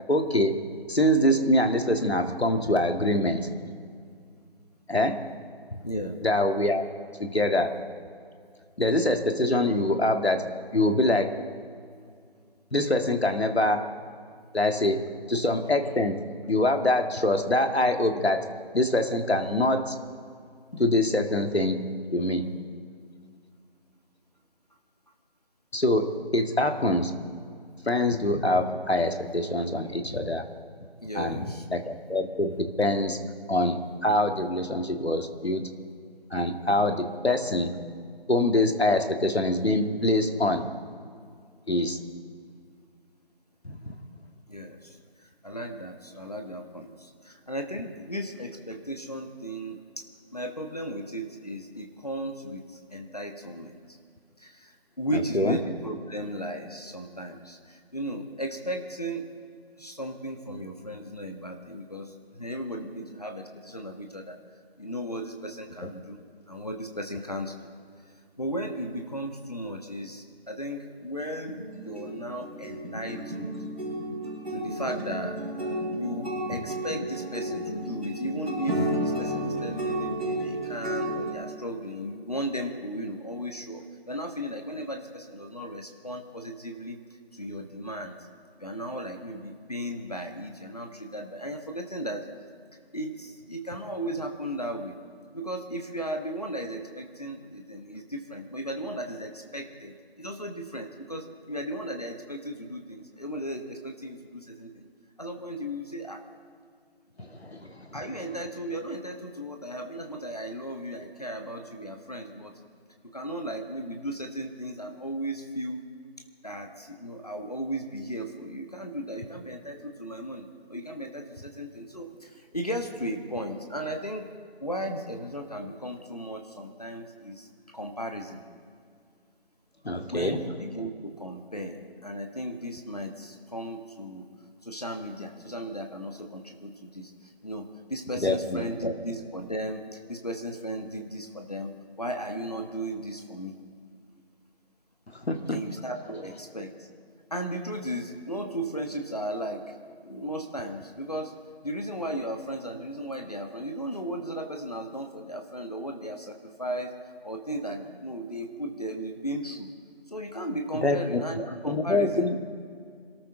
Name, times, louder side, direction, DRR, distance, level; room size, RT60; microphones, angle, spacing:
voice 1, 0.1-0.6 0.9-3.5 4.9-5.2 5.7-5.8 6.2-6.9 7.2-7.7 8.8-11.4 12.7-13.9 14.5-20.0 20.7-22.5 25.7-27.1 27.9-30.5 31.1-31.5 31.7-35.7 36.3-37.8 38.3-40.7 41.7-42.0 43.6-43.8 55.1-55.6 65.8-65.9 107.4-107.7 129.8-130.4 138.2-138.6 145.3-145.6 160.8-161.2 161.7-162.4, left 1 dB, 85° left, 6 dB, 2.0 m, -25 dB
voice 2, 5.8-6.2 31.0-31.6 44.5-50.0 50.3-54.0 54.4-59.3 59.8-64.4 64.8-67.5 68.1-73.5 74.5-75.4 75.9-87.0 87.3-88.3 88.6-92.3 92.9-95.0 95.3-104.9 105.2-106.2 107.9-112.5 113.1-115.8 116.4-124.3 124.6-127.5 127.7-128.4 130.1-134.3 134.6-143.5 145.5-146.9 147.3-149.8 150.0-151.3 151.6-156.9 157.2-159.7 160.1-162.3, equal, 40° left, 4 dB, 1.2 m, -35 dB
sound 1, 71.5-81.3, right 1 dB, ahead, 3.4 m, -32 dB
26.5 x 13.5 x 3.8 m, 2.2 s
figure-of-eight pair, 175°, 31 cm